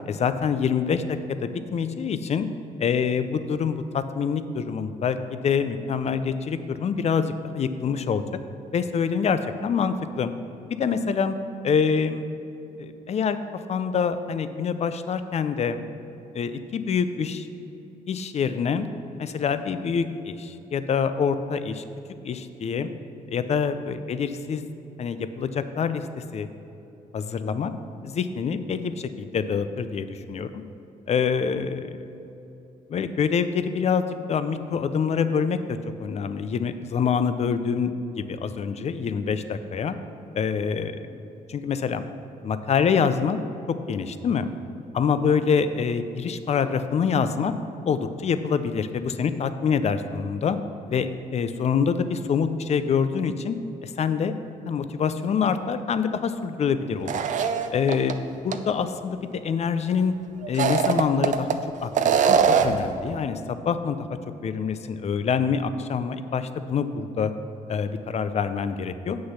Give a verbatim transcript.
E, zaten yirmi beş dakikada bitmeyeceği için, eee, bu durum, bu tatminlik durumun, belki de mükemmeliyetçilik durumun birazcık daha yıkılmış olacak ve söylediğin gerçekten mantıklı. Bir de mesela, emm, eee, eğer kafanda, hani, güne başlarken de, eee, iki büyük iş iş yerine mesela bir büyük iş ya da orta iş, küçük iş diye ya da böyle belirsiz, hani, yapılacaklar listesi hazırlamak zihnini belli bir şekilde dağıtır diye düşünüyorum. Eee, Böyle görevleri birazcık daha mikro adımlara bölmek de çok önemli. yirmi zamanı böldüğüm gibi az önce yirmi beş dakikaya. Eee, çünkü mesela makale yazmak çok geniş, değil mi? Ama böyle, eee, giriş paragrafını yazmak oldukça yapılabilir ve bu seni tatmin eder sonunda ve, eee, sonunda da bir somut bir şey gördüğün için, e, sen de hem motivasyonun artar hem de daha sürdürülebilir olur. Eee, Burada aslında bir de enerjinin, eee, ne zamanları daha çok aktifsin çok önemli. Yani sabah mı daha çok verimlisin, öğlen mi, akşam mı? İlk başta bunu burada, eee, bir karar vermen gerekiyor.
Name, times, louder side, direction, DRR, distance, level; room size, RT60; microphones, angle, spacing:
voice 1, 0.1-1.0 1.3-2.5 2.8-8.2 8.7-10.3 10.8-11.4 11.6-12.2 12.8-13.4 13.7-15.8 16.3-17.5 18.1-18.9 19.2-21.8 22.2-22.9 23.3-24.6 25.0-26.5 27.1-27.7 28.0-30.6 31.1-32.0 32.9-39.9 40.3-41.1 41.5-42.0 42.4-43.4 43.9-44.5 44.9-47.5 47.9-50.6 50.8-53.6 53.8-54.3 54.7-57.2 57.7-58.2 58.4-60.1 60.5-61.5 61.8-61.9 62.3-62.4 62.6-64.0 64.4-67.3 67.7-69.2, left 6 dB, 50° left, 11 dB, 0.6 m, -26 dB
sound 1, 57.1-58.1 58.5-58.6 60.4-61.6 61.9-62.9, right 7 dB, 60° right, 0.6 m, -21 dB
8.1 x 6.3 x 5.7 m, 2.9 s
cardioid pair, 80°, 14 cm